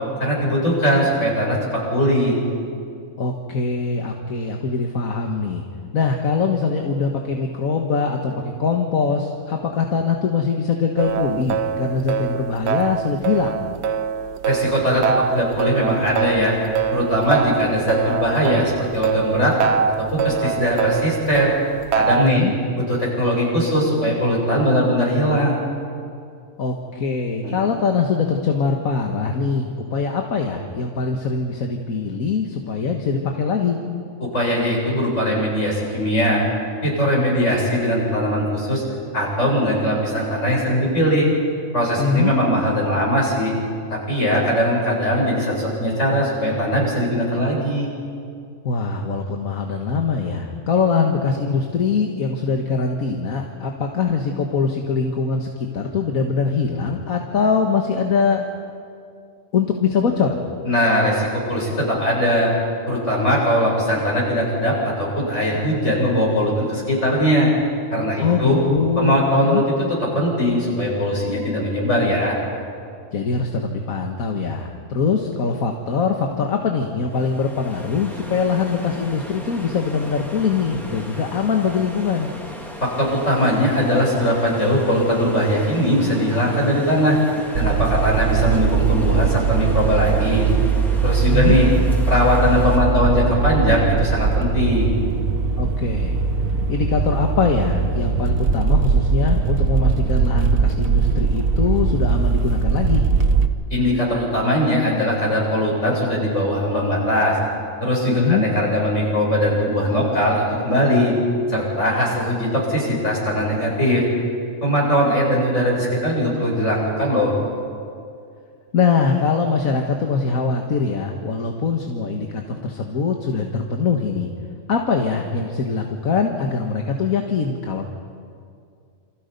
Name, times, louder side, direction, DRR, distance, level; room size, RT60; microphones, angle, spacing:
voice 1, 0.2-2.4 14.5-16.5 16.9-19.5 20.1-21.5 22.0-22.4 22.9-25.6 27.4-27.5 34.2-36.4 36.8-38.8 39.1-41.3 41.7-43.5 43.9-47.9 60.6-62.5 62.9-67.5 67.9-68.6 69.0-72.4 82.8-87.2 87.5-90.5 91.0-91.7 92.1-94.9 103.7-107.4 107.8-111.1 111.5-114.0 114.6-117.3, equal, 60° left, -4 dB, 7.8 m, -20 dB
voice 2, 3.2-5.6 5.9-13.6 22.2-22.5 26.6-33.8 42.0-42.3 48.6-58.4 59.5-60.4 68.2-69.6 73.1-82.3 91.3-91.6 95.6-96.2 96.7-103.0 108.1-108.4 118.7-124.3 124.7-127.9, left 5 dB, 80° left, 2 dB, 1.9 m, -22 dB
sound 1, 11.0-22.3, right 6 dB, 60° right, 1.0 m, -23 dB
sound 2, 77.1-92.8, equal, ahead, 3.1 m, -37 dB
sound 3, 87.5-103.5, right 5 dB, 80° right, 1.5 m, -20 dB
28.5 x 27.0 x 5.3 m, 2.3 s
omnidirectional pair, 1.4 m